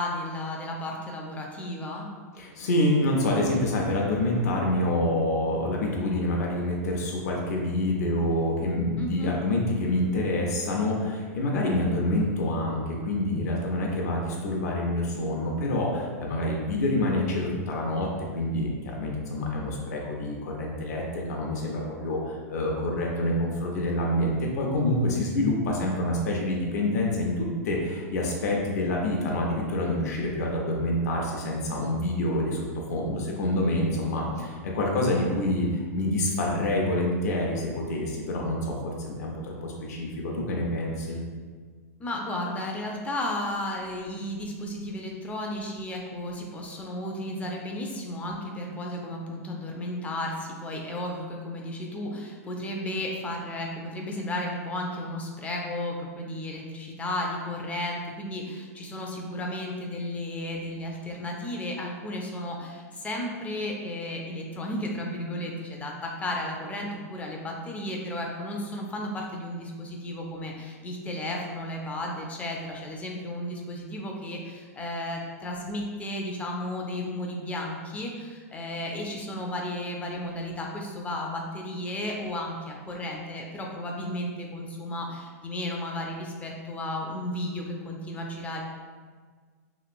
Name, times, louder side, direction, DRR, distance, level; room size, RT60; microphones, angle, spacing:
voice 1, 0.0-2.1 9.0-9.3 42.0-88.6, left 1 dB, 15° left, 0 dB, 0.3 m, -34 dB
voice 2, 2.4-41.2, left 1 dB, 75° left, -2 dB, 0.6 m, -27 dB
2.9 x 2.8 x 2.5 m, 1.6 s
hypercardioid pair, 130°, 9 cm